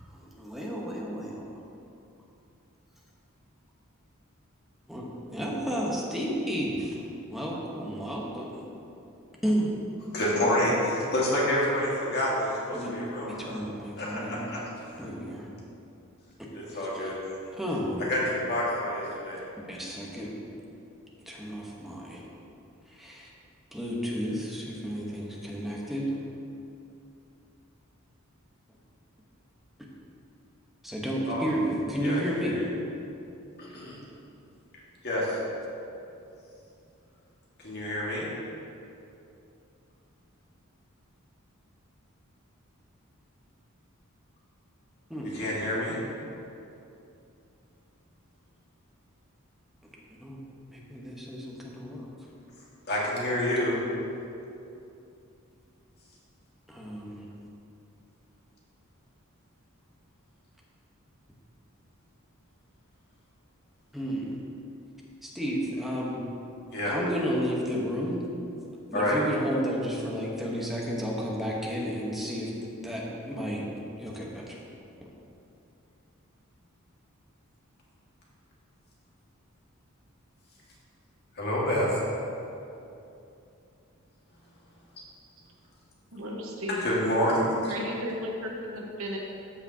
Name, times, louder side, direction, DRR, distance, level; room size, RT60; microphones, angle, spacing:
voice 1, 0.1-1.6 4.9-8.6 9.4-9.7 12.7-13.0 13.2-14.5 15.0-15.5 16.4-17.1 17.6-18.0 19.7-20.4 21.3-22.2 22.9-23.3 23.7-26.1 30.8-32.7 45.1-45.5 50.2-50.4 50.7-52.1 56.7-57.3 63.9-64.4 65.2-66.2 66.8-68.2 68.9-72.5 72.8-73.6 74.0-74.6, equal, ahead, -4 dB, 1.0 m, -32 dB
voice 2, 10.1-13.6 14.0-14.6 16.5-17.2 18.0-19.4 31.3-31.4 32.0-32.6 33.6-34.0 35.0-35.4 37.6-38.3 45.3-46.0 52.9-53.8 66.7-66.9 68.9-69.2 81.4-82.0 86.8-87.7, left 1 dB, 50° left, -5 dB, 1.8 m, -28 dB
voice 3, 86.1-86.9 87.7-89.2, equal, 70° right, -1 dB, 1.2 m, -35 dB
14.0 x 4.9 x 2.8 m, 2.7 s
head